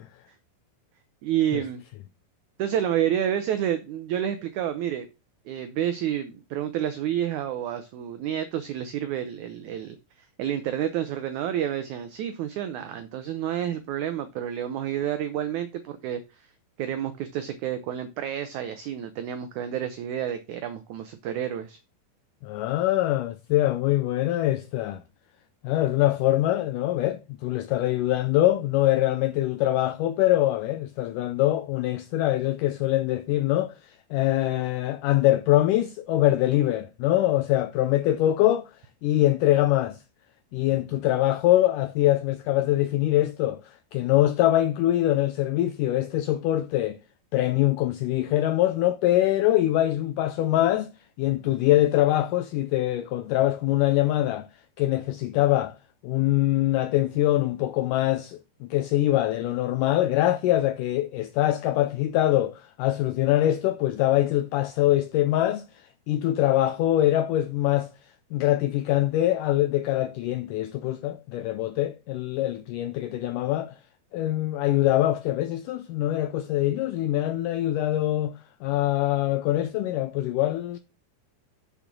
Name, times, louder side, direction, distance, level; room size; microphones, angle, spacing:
voice 1, 1.2-1.8 2.6-5.1 5.5-10.0 10.4-16.5 16.8-21.8, right 10 dB, 90° right, 1.7 m, -29 dB
voice 2, 22.4-25.0 25.6-38.7 39.0-40.0 40.5-47.0 47.3-50.9 51.2-54.5 54.8-55.7 56.0-67.9 68.3-73.7 74.1-78.4 78.6-80.8, left 14 dB, 85° left, 1.8 m, -23 dB
6.9 x 6.1 x 5.9 m
omnidirectional pair, 4.3 m